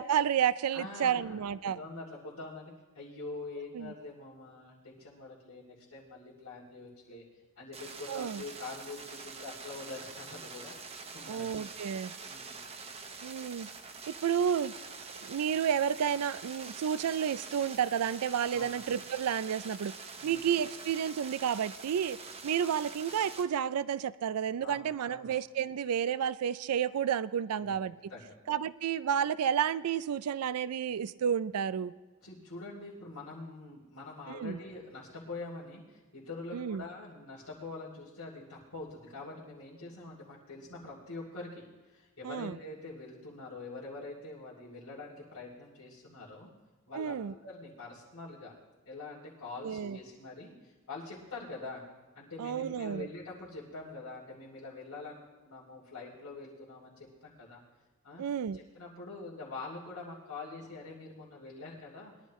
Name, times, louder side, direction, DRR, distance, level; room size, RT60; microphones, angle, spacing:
voice 1, 0.0-1.8 3.7-3.9 8.1-8.4 11.3-12.1 13.2-13.7 14.1-14.8 15.2-19.9 20.2-22.2 22.4-27.9 28.5-31.9 34.3-34.6 36.5-36.8 42.2-42.6 46.9-47.3 49.6-50.0 52.4-53.1 58.2-58.6, right 8 dB, 85° right, 17 dB, 0.4 m, -31 dB
voice 2, 0.7-7.2 7.6-11.5 12.3-12.6 18.5-18.8 20.2-20.4 24.6-25.3 27.5-27.7 28.1-28.3 32.2-46.5 46.9-48.5 48.8-51.8 52.1-57.6 58.0-58.2 58.5-62.1, left 3 dB, 90° left, -8 dB, 2.9 m, -45 dB
sound 1, 7.7-23.4, right 4 dB, 30° right, 0.9 m, -45 dB
21.0 x 12.0 x 3.1 m, 1.3 s
head